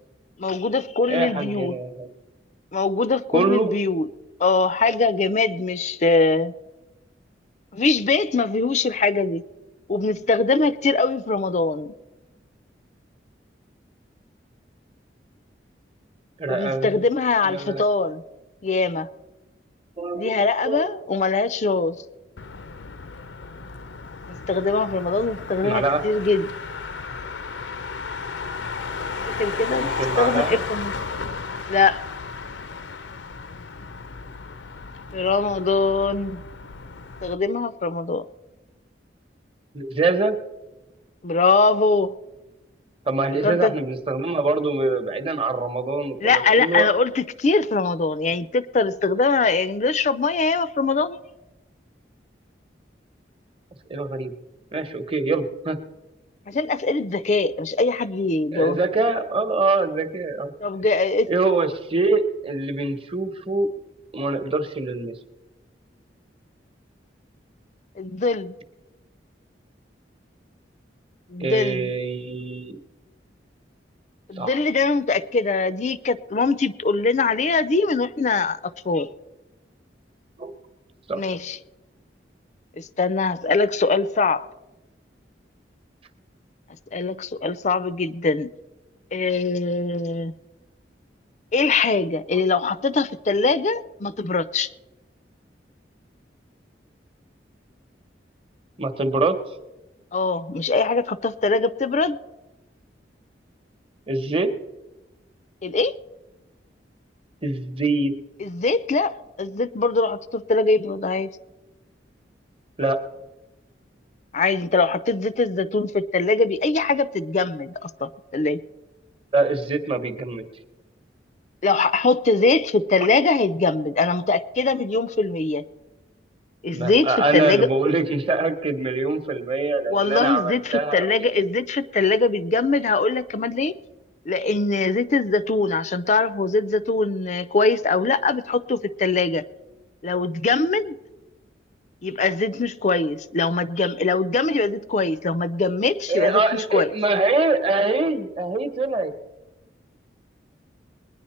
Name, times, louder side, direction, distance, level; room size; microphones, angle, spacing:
voice 1, 0.4-1.8 2.7-4.1 4.4-6.5 7.7-9.4 9.9-11.9 16.5-18.2 18.6-19.1 20.1-22.0 24.3-26.5 29.3-29.9 30.2-30.9 31.7-32.0 35.1-36.4 37.2-38.3 41.2-42.2 43.4-43.7 46.2-51.2 56.5-58.8 60.6-61.3 68.0-68.5 71.3-71.9 74.3-79.1 81.1-81.6 82.8-84.5 86.9-88.5 89.1-90.3 91.5-94.7 100.1-102.2 105.6-105.9 108.4-111.3 114.3-118.6 121.6-125.6 126.6-127.7 129.9-133.7 134.3-139.4 140.0-140.9 142.0-146.9, left 3 dB, 40° left, 0.5 m, -22 dB
voice 2, 1.1-2.1 3.3-3.8 16.4-17.0 17.4-17.8 20.0-20.9 25.6-26.0 29.7-30.6 39.7-40.4 43.1-46.9 53.9-54.3 54.7-55.8 58.5-60.5 61.3-63.7 64.1-65.1 71.4-72.8 74.4-74.6 80.4-80.5 81.1-81.2 98.8-99.4 104.1-104.5 107.4-108.1 112.8-113.0 119.3-120.4 126.7-131.5 146.1-149.1, right 3 dB, 30° right, 1.0 m, -24 dB
Motor vehicle (road), 22.4-37.3, left 5 dB, 85° left, 0.7 m, -34 dB
21.0 x 10.0 x 4.3 m
head